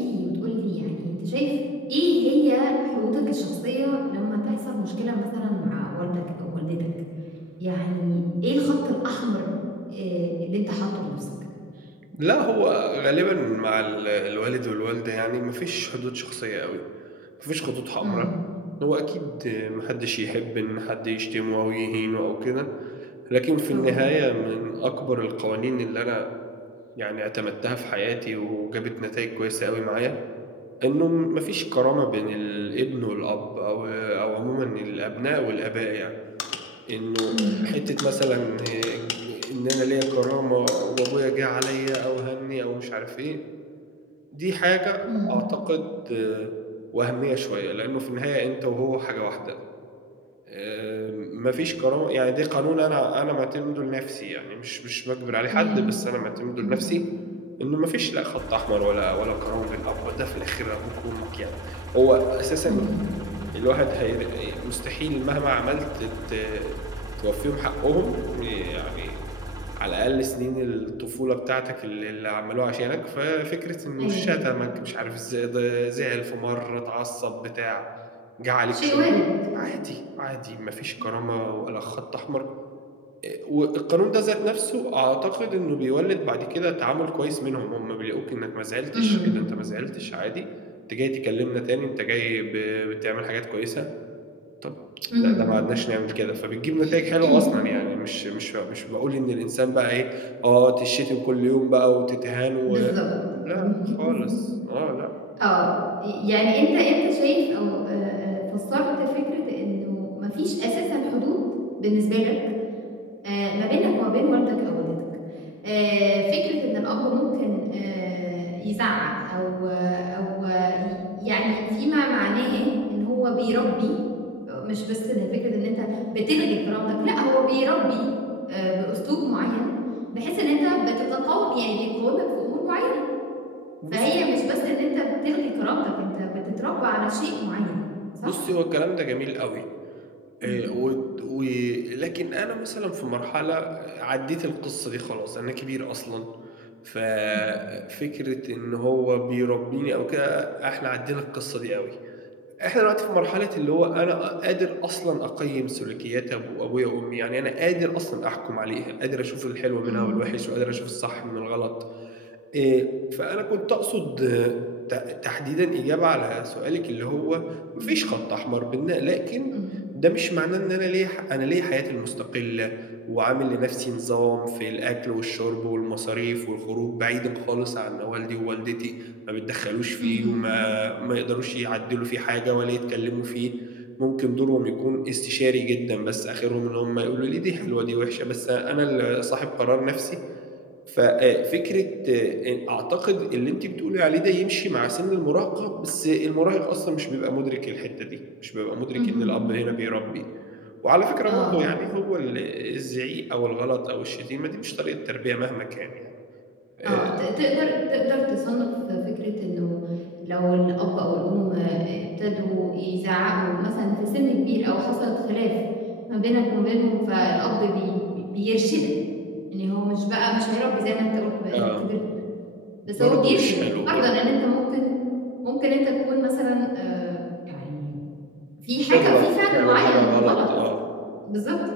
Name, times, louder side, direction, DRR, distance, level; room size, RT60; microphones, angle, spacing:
voice 1, 0.0-1.5 1.9-6.8 7.6-9.5 9.9-11.2 18.0-18.3 23.7-23.9 37.3-37.7 45.1-45.3 55.5-55.8 56.6-56.8 62.7-63.0 74.0-74.2 78.7-79.3 81.0-81.1 88.9-89.3 95.1-95.5 96.8-96.9 97.2-97.5 102.7-103.1 103.5-104.4 105.4-111.3 111.8-112.3 113.2-114.9 115.6-123.9 124.5-128.1 128.5-129.7 130.1-133.0 133.9-137.9 138.2-138.3 140.4-140.7 147.3-147.4 159.9-160.2 167.8-167.9 169.5-169.7 180.0-180.4 198.9-199.3 201.3-201.6 206.8-209.8 210.2-215.5 216.1-218.9 219.5-222.0 222.8-224.9 225.4-227.2 227.5-228.0 228.7-230.5 231.3-231.6, equal, 65° right, -4 dB, 4.0 m, -24 dB
voice 2, 12.1-16.8 17.4-18.3 18.8-22.9 23.3-26.3 27.0-30.2 30.8-36.1 36.9-43.4 44.3-46.5 46.9-49.5 50.5-57.0 57.6-62.9 63.5-66.8 67.2-69.2 69.8-77.8 78.4-79.1 79.5-82.5 83.2-90.5 90.9-93.9 94.6-94.7 95.2-103.0 103.3-103.7 104.0-104.3 104.7-105.1 133.8-134.0 138.2-139.6 140.4-146.3 146.9-151.9 152.6-161.7 162.5-164.6 164.9-167.4 167.8-169.5 169.9-172.7 173.1-183.5 184.0-190.2 190.9-198.2 198.4-200.2 200.8-206.1 206.8-207.2 221.5-221.9 223.0-224.1 228.9-230.8, right 2 dB, 45° right, 8 dB, 0.9 m, -25 dB
sound 1, 36.4-41.4 41.6-42.3, left 7 dB, 70° left, 0.9 m, -34 dB
sound 2, 58.4-70.1, right 1 dB, 20° right, 0.9 m, -36 dB
20.5 x 15.0 x 3.1 m, 2.6 s
head